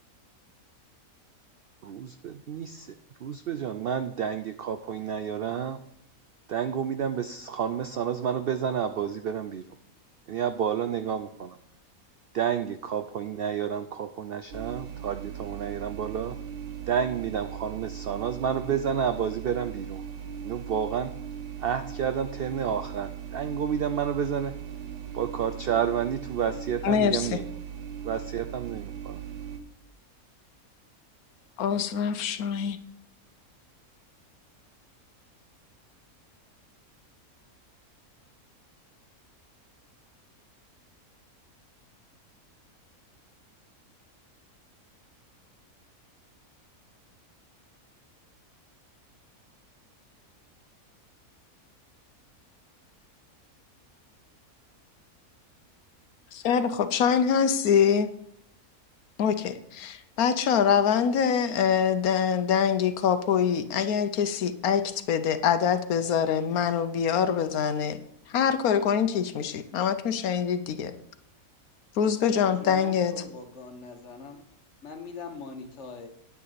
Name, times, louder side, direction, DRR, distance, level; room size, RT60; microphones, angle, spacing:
voice 1, 1.8-2.9 3.2-5.8 6.5-9.7 10.3-11.6 12.3-16.4 16.9-20.0 20.4-21.1 21.6-24.5 25.1-27.4 28.0-29.2, right 8 dB, 80° right, 10 dB, 0.5 m, -30 dB
sound 1, 14.5-29.6, right 9 dB, 45° right, 1.1 m, -39 dB
voice 2, 26.8-27.4 31.6-32.8 56.3-58.1 59.2-68.0 68.3-71.0 71.9-73.2, left 7 dB, 80° left, 11 dB, 1.2 m, -24 dB
voice 3, 72.4-74.4 74.8-76.1, left 4 dB, 50° left, 5 dB, 1.4 m, -42 dB
9.6 x 9.4 x 4.0 m, 0.75 s
omnidirectional pair, 1.5 m